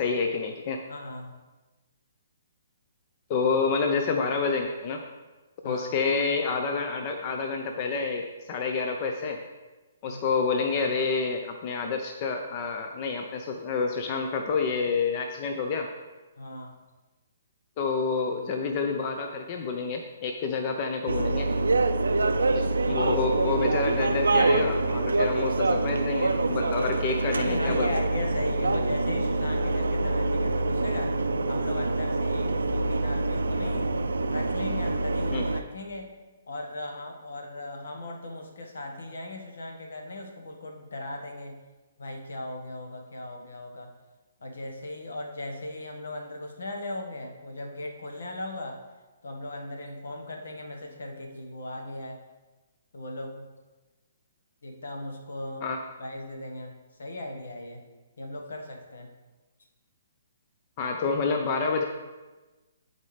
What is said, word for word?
सही है कि नहीं, ठीक है। हाँ हाँ। तो मतलब जैसे बारह बजेंगे ना, तो हाँ उसके आधा घंटा आधा आधा घंटा पहले, साढ़े ग्यारह को ऐसे उसको बोलेंगे, अरे अपने आदर्श का आ, नहीं, अपने सु, अ, सुशांत का तो ये एक्सीडेंट हो गया। हाँ। तो जल्दी जल्दी बाहर आ करके बोलेंगे, एक जगह पे आने को बोलेंगे। Yes, we are well वो speaking. वो बेचारा डर डर के आएगा, और फिर हम उसको सरप्राइज देंगे, ब- और केक काटेंगे, क्या ये बोलते आइडिया सही है। तो जैसे ही सुशांत की जैसे तबीयत ठीक है पूछेगा, हम लोग अंदर से ही उसको बिना आदमी को नहीं रख लेंगे, अंदर ही हैं। उसको रखेंगे। और हम और हम और तुम उसके साथ ही जाएंगे सुशांत के घर, नहीं उसको खुद को डरा देंगे, भाई क्या हो गया होगा, क्या हो गया होगा। और जैसे ही और जैसे ही हम लोग अंदर घुसने वाले होंगे, वो जब गेट खोलने वाला होगा, तो हम लोग अंदर इन्फॉर्म कर देंगे मैसेज करके कि वो आ गया है। तो वो लोग एकदम उसको हाँ सरप्राइज दे देंगे। सही आइडिया है ये ये हम लोग कर सकते हैं। हाँ, तो मतलब बारह बजे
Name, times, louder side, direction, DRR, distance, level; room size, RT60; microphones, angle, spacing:
voice 1, 0.0-0.8 3.3-5.0 5.6-9.4 10.0-15.9 17.8-21.5 22.5-27.9 35.3-35.5 55.6-55.8 60.8-61.8, left 4 dB, 40° left, 4 dB, 0.6 m, -28 dB
voice 2, 0.9-1.4 5.6-5.9 10.1-10.2 16.4-16.7 27.3-31.2 31.5-33.9 34.3-36.1 36.5-41.6 42.0-43.9 44.4-48.8 49.2-52.2 52.9-53.5 54.6-55.6 56.0-57.8 58.2-59.1, left 1 dB, 75° left, 3 dB, 1.2 m, -37 dB
sound 1, 21.1-35.6, right 2 dB, 85° right, 0.5 m, -25 dB
12.0 x 4.4 x 3.3 m, 1.2 s
hypercardioid pair, 135°, 0 cm